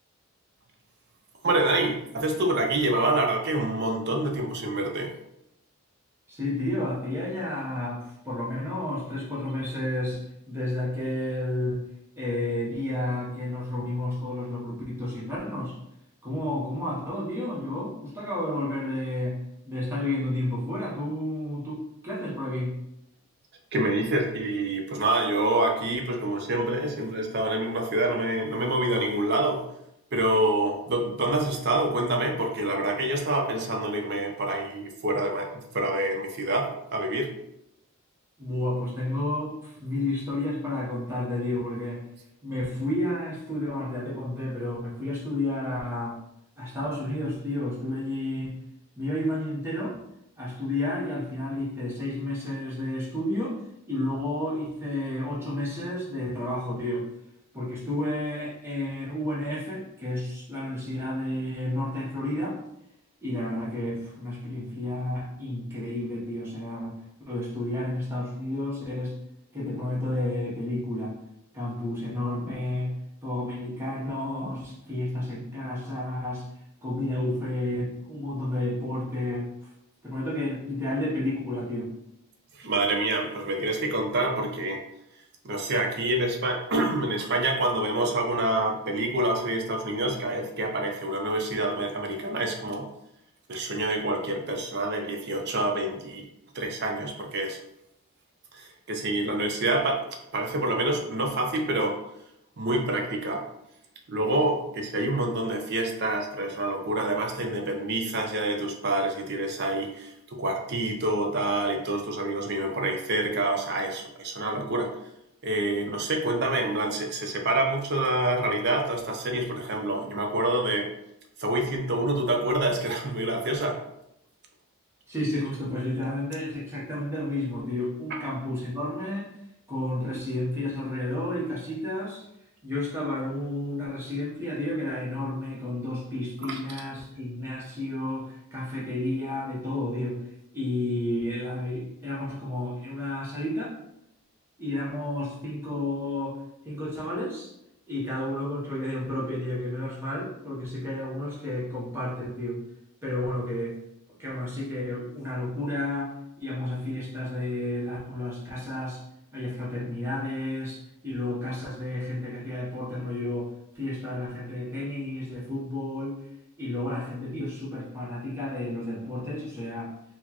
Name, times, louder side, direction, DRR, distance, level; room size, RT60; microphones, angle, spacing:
voice 1, 1.4-5.1 23.7-29.6 30.1-37.3 82.5-84.8 85.4-92.9 93.5-96.3 96.5-97.6 98.5-100.0 100.3-102.0 102.6-103.5 104.1-114.9 115.4-120.9 121.4-123.8 136.5-136.6, right 1 dB, 50° right, 2 dB, 0.5 m, -27 dB
voice 2, 6.3-11.9 12.2-15.8 16.2-22.8 38.4-42.0 42.4-46.2 46.6-48.6 49.0-50.0 50.4-53.6 53.9-57.1 57.5-62.6 63.2-66.9 67.3-69.1 69.5-71.1 71.5-73.0 73.2-76.5 76.8-79.5 80.0-81.9 125.1-129.3 129.7-132.2 132.6-140.2 140.5-143.7 144.6-146.4 146.6-147.5 147.9-152.6 153.0-153.8 154.2-159.0 159.3-163.5 163.7-166.2 166.6-169.9, left 1 dB, 10° right, -6 dB, 0.8 m, -31 dB
4.1 x 2.1 x 2.9 m, 0.80 s
head